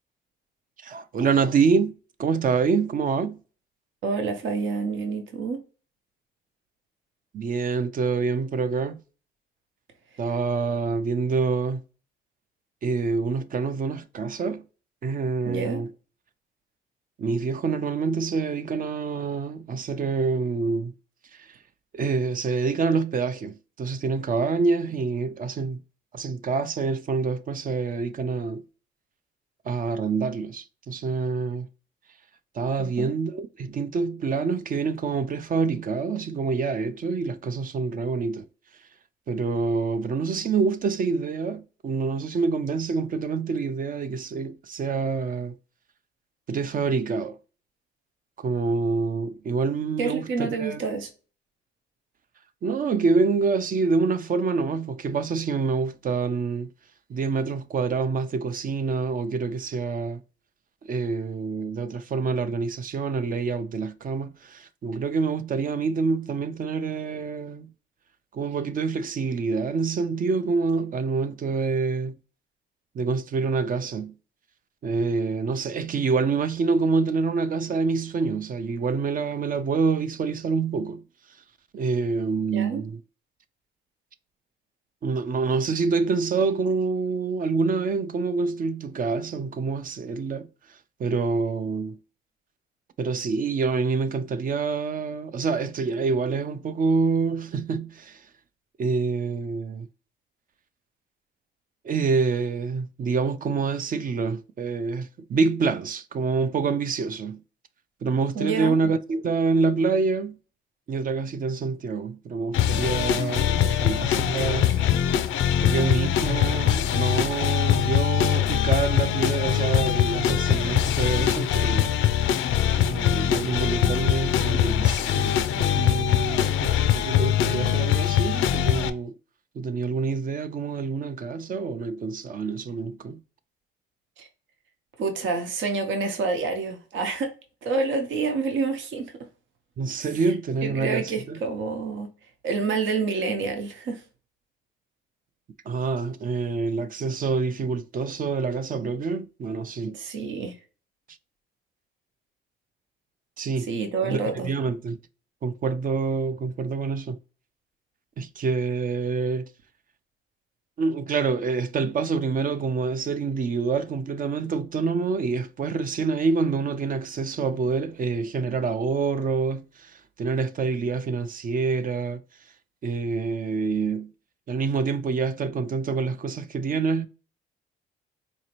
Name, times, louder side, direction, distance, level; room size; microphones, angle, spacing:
voice 1, 0.8-1.9 2.2-3.4 7.3-9.0 10.2-11.8 12.8-14.6 15.0-15.9 17.2-20.9 21.3-21.6 21.9-25.8 26.1-28.6 29.7-31.7 32.5-38.4 39.3-45.6 46.5-47.4 48.4-50.8 52.6-56.7 57.1-60.2 60.8-67.7 68.3-72.2 72.9-74.1 74.8-81.0 81.7-83.0 85.0-90.5 91.0-92.0 93.0-98.2 98.8-99.9 101.8-107.4 108.0-110.4 110.9-114.8 115.6-121.9 122.8-129.1 129.6-133.2 139.8-141.4 145.7-150.0 153.4-153.7 154.0-155.0 155.4-157.2 158.2-159.5 160.8-172.2 172.8-174.1 174.5-177.1, right 4 dB, 45° right, 0.5 m, -26 dB
voice 2, 4.0-5.6 15.4-15.8 32.8-33.1 50.0-51.1 82.5-82.8 108.3-108.8 134.2-134.3 135.0-137.3 137.6-139.1 140.6-142.1 142.4-144.0 149.9-150.5 153.7-154.5, right 4 dB, 75° right, 0.8 m, -28 dB
sound 1, 112.5-128.9, left 10 dB, 80° left, 0.4 m, -22 dB
4.1 x 2.7 x 2.9 m
cardioid pair, 90°, 20 cm